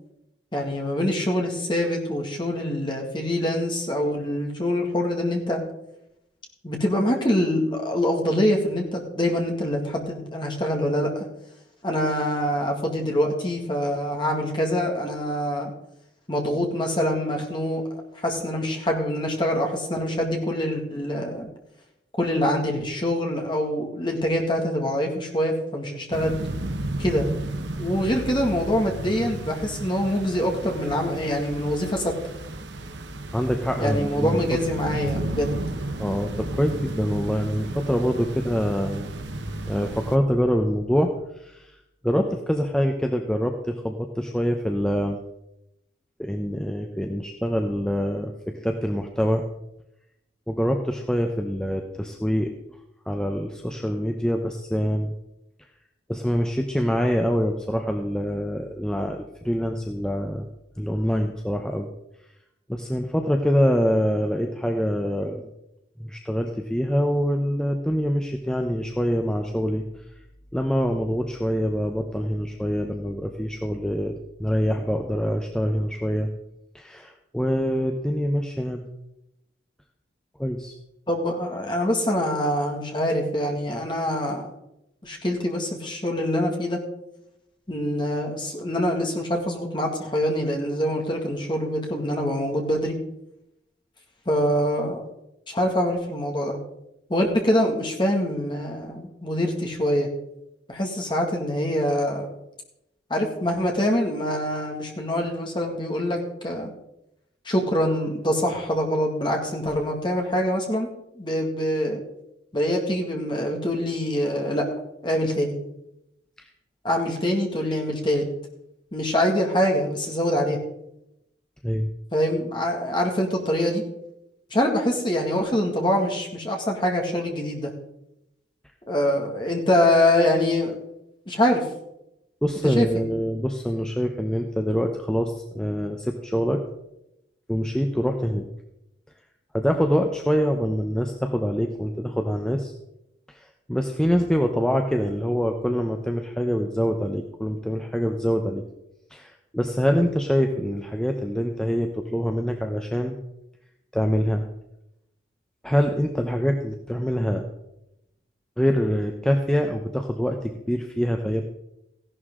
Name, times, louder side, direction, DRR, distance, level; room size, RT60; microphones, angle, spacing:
voice 1, 0.5-5.6 6.6-11.3 11.8-15.7 16.3-21.5 22.2-26.4 27.0-27.3 27.8-32.1 33.8-35.5 81.1-84.5 85.0-86.8 87.7-93.0 94.3-95.0 95.5-96.6 97.1-100.1 100.7-102.3 103.1-106.7 107.5-110.9 111.2-112.0 112.5-114.7 115.0-115.6 116.8-118.2 118.9-120.6 122.1-123.8 124.5-127.7 128.9-130.8 131.3-131.6 132.6-132.9, equal, 25° left, 1 dB, 2.0 m, -24 dB
sound 1, 26.1-40.2, right 1 dB, 80° right, 1.1 m, -33 dB
voice 2, 33.3-34.4 36.0-39.1 39.7-41.1 41.4-41.7 42.0-45.2 46.2-48.3 48.6-49.4 50.5-52.5 53.1-55.2 56.1-60.5 60.8-61.9 62.7-65.5 66.0-69.8 70.5-76.3 76.7-78.8 80.4-80.7 116.4-116.5 121.6-121.9 132.4-136.6 137.5-138.5 139.5-142.7 143.3-148.6 149.1-153.2 153.9-154.5 155.6-157.4 158.6-161.4, equal, 5° left, 3 dB, 0.7 m, -25 dB
15.0 x 11.0 x 3.7 m, 0.85 s
head